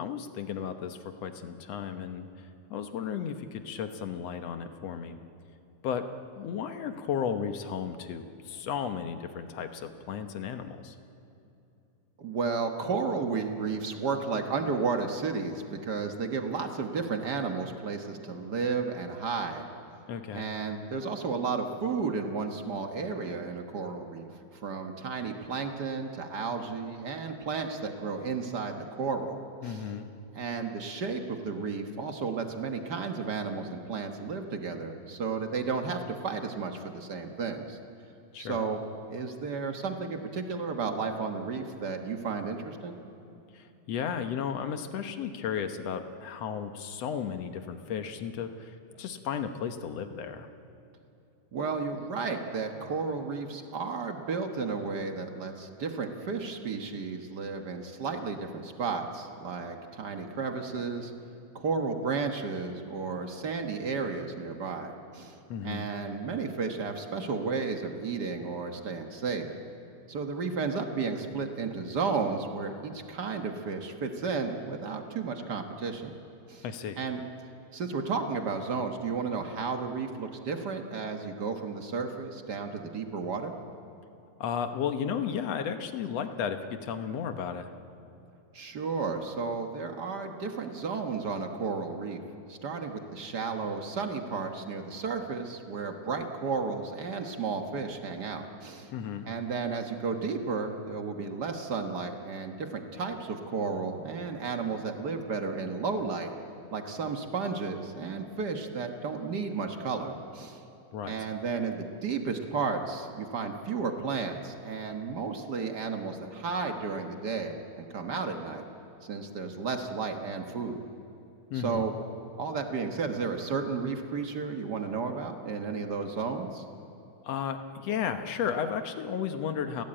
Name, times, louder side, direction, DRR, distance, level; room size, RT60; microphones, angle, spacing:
voice 1, 0.0-5.2 5.8-6.1 6.4-11.0 20.1-20.5 29.6-30.1 38.3-38.6 43.5-50.5 65.5-65.9 76.6-77.0 84.4-87.7 98.9-99.3 110.9-111.2 121.5-121.9 127.2-129.8, left 7 dB, 65° left, 8 dB, 1.8 m, -34 dB
voice 2, 12.2-19.7 20.3-29.9 30.3-37.8 38.4-38.8 39.1-43.0 51.5-61.1 61.5-65.3 65.6-69.5 70.1-76.1 76.5-76.6 77.0-77.2 77.7-83.5 88.5-92.2 92.5-98.9 99.2-106.3 106.7-110.6 111.0-118.6 119.0-120.8 121.5-122.0 122.4-126.6, right 4 dB, 60° right, 5 dB, 1.0 m, -33 dB
30.0 x 17.5 x 8.9 m, 2.8 s
omnidirectional pair, 3.9 m